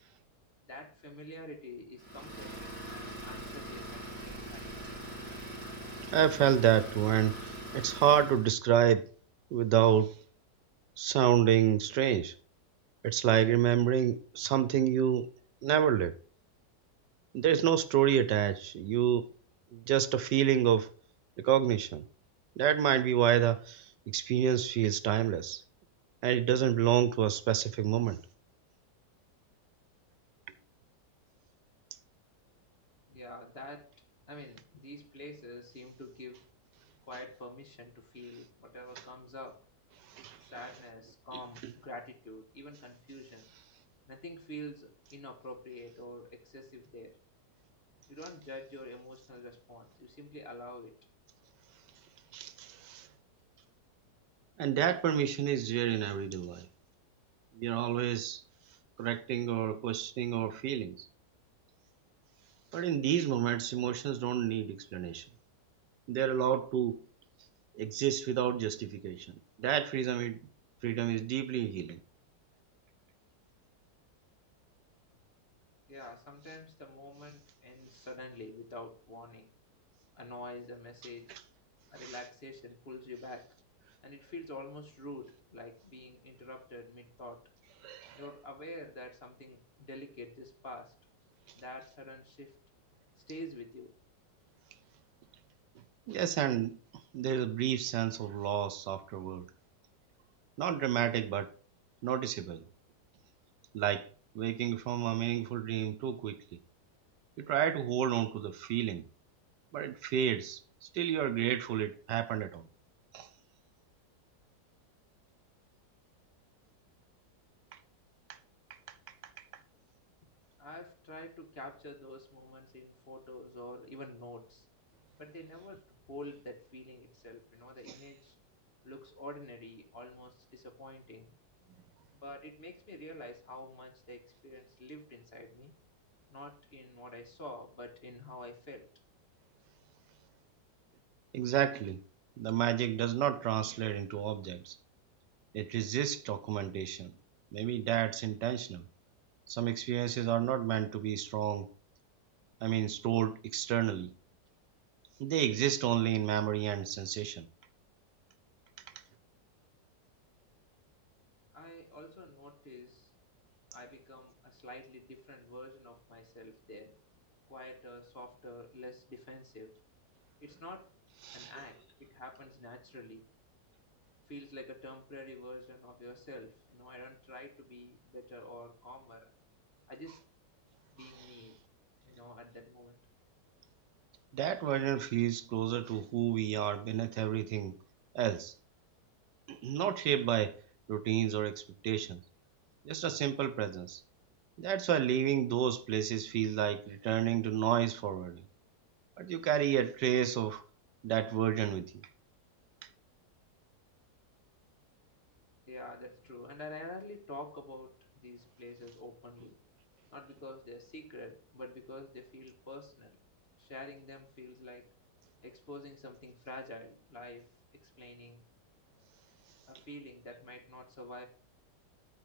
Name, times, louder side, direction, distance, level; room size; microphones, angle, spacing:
voice 1, 0.6-4.7 33.1-33.9 34.3-36.5 37.0-39.6 40.4-43.5 44.1-47.1 48.1-50.9 75.9-79.5 80.1-81.3 81.9-83.5 84.0-87.4 88.1-90.9 91.5-92.6 93.3-94.0 120.6-124.6 125.2-128.4 128.8-131.3 132.1-135.7 136.3-138.9 161.5-163.1 163.7-167.0 167.5-169.7 170.4-170.9 171.3-173.3 174.3-179.3 179.9-180.2 180.9-181.6 182.0-183.0 205.7-209.6 210.1-213.2 213.6-214.9 215.4-217.5 217.8-218.4 219.7-221.3, left 1 dB, 35° left, 1.6 m, -47 dB
Idling, 2.0-8.5, right 1 dB, 5° right, 3.8 m, -42 dB
voice 2, 6.1-9.1 9.5-10.2 11.0-12.3 13.0-15.3 15.6-16.2 17.3-19.3 19.7-20.9 21.4-22.0 22.6-25.6 26.2-28.2 40.1-40.4 52.3-53.1 54.6-56.7 57.5-58.4 59.0-61.1 62.7-65.3 66.1-67.0 67.7-70.4 70.8-72.0 82.0-82.1 87.8-88.2 96.1-96.8 97.1-99.5 100.6-101.5 102.0-102.7 103.7-104.1 104.3-106.6 107.4-109.1 109.7-110.6 110.9-112.7 113.1-113.3 127.9-128.0 141.3-142.0 142.4-144.8 145.5-147.1 147.5-148.9 149.5-151.7 152.6-154.1 155.2-157.5 171.2-171.5 184.3-187.7 188.1-188.5 189.5-190.6 190.9-192.2 192.8-194.0 194.6-198.5 199.2-200.6 201.0-202.1, right 10 dB, 80° right, 1.4 m, -29 dB
13.0 x 4.6 x 4.8 m
omnidirectional pair, 1.9 m